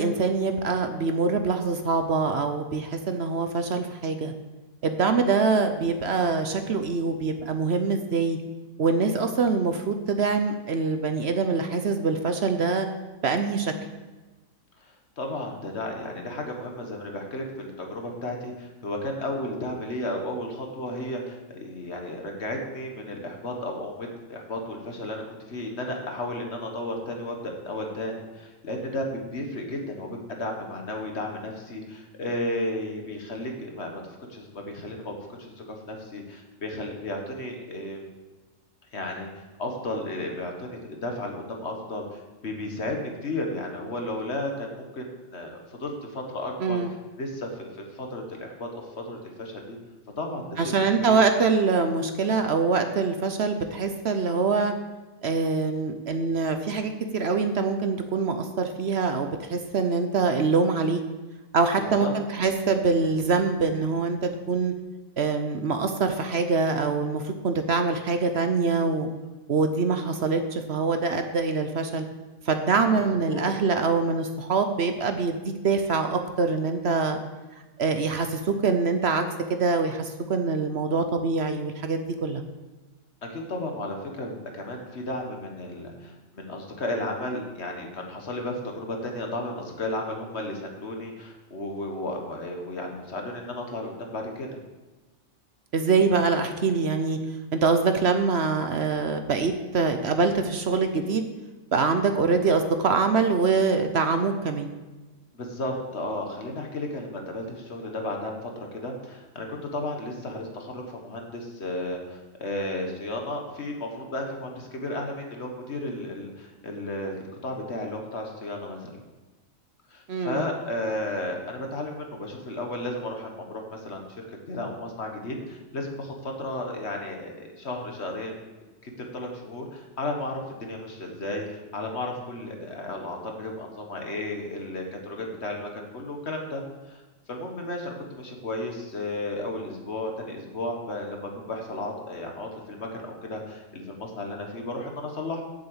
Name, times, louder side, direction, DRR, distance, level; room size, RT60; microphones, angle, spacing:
voice 1, 0.0-4.3 4.8-8.4 8.8-12.9 13.2-13.7 46.6-46.9 50.6-54.7 55.2-61.0 61.5-64.7 65.2-69.1 69.5-72.0 72.4-77.2 77.8-79.2 79.5-82.4 95.7-97.2 97.5-101.3 101.7-104.7 120.1-120.4, right 4 dB, 55° right, 7 dB, 0.9 m, -24 dB
voice 2, 14.8-25.2 25.5-34.0 34.3-38.1 38.9-46.8 47.2-49.8 50.2-51.2 61.8-62.1 72.9-73.5 83.2-94.5 105.3-119.0 119.9-124.0 124.5-128.4 128.8-137.0 137.3-145.4, left 1 dB, 55° left, 2 dB, 1.7 m, -33 dB
7.9 x 6.9 x 8.0 m, 1.2 s
omnidirectional pair, 1.4 m